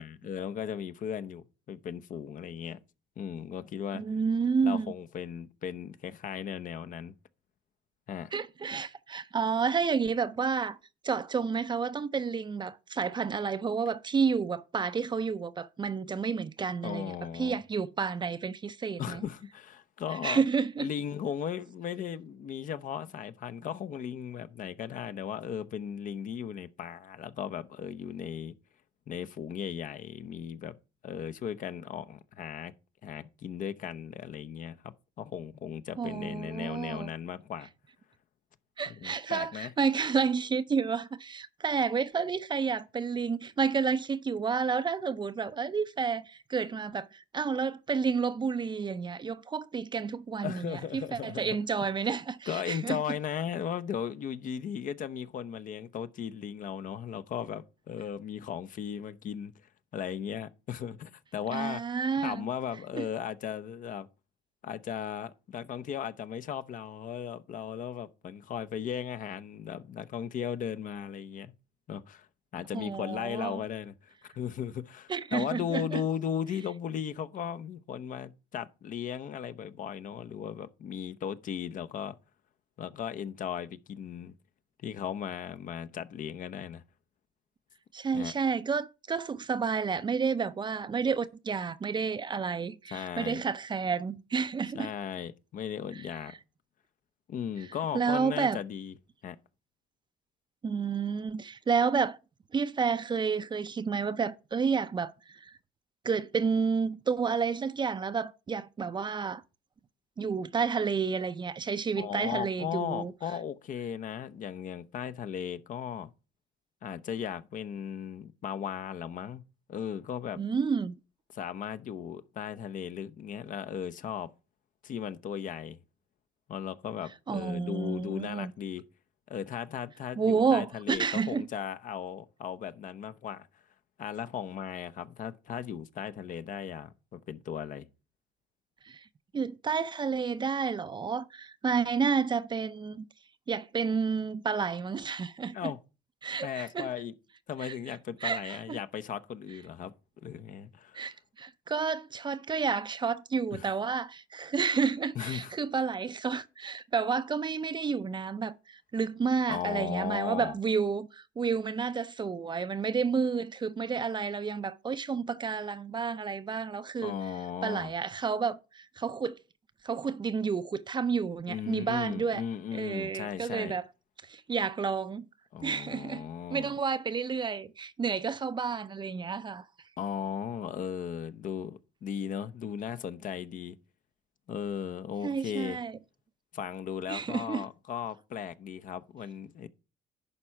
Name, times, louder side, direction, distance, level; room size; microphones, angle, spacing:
voice 1, 0.0-2.8 3.2-4.0 4.6-7.1 8.1-8.3 16.8-17.6 19.0-20.4 20.8-28.5 29.1-30.8 31.0-32.7 33.0-37.7 38.9-39.7 50.4-51.6 52.5-61.8 62.2-64.1 64.6-71.5 71.9-72.3 72.5-82.2 82.8-84.3 84.8-86.8 88.1-88.3 92.9-93.4 94.7-96.3 97.3-98.9 99.2-99.4 112.0-116.1 116.8-119.4 119.7-120.4 121.3-124.3 124.8-125.8 126.5-128.8 129.3-133.5 134.0-137.9 145.5-145.8 146.4-147.1 147.5-149.9 150.2-151.1 153.5-153.7 155.1-155.5 159.5-160.6 167.0-167.9 171.5-173.8 175.5-176.8 180.0-183.8 184.5-185.8 186.5-189.7, left 8 dB, 50° left, 0.8 m, -37 dB
voice 2, 3.9-4.9 8.3-10.8 11.0-19.2 20.2-20.9 36.0-37.1 38.8-53.0 61.5-62.5 62.9-63.0 72.7-73.6 75.1-76.0 87.9-94.9 97.9-98.6 100.6-102.2 102.5-105.5 106.0-109.4 110.2-113.1 120.4-120.9 127.3-128.5 130.2-131.5 138.9-139.0 139.3-143.0 143.5-145.7 146.2-146.9 147.6-147.7 148.2-148.8 150.9-167.2 167.6-169.4 169.8-172.4 172.7-173.8 174.3-175.3 175.6-176.2 176.5-179.6 185.2-186.0 187.1-187.7, right 5 dB, 25° right, 0.6 m, -30 dB
11.0 x 4.4 x 5.8 m
cardioid pair, 110°, 17 cm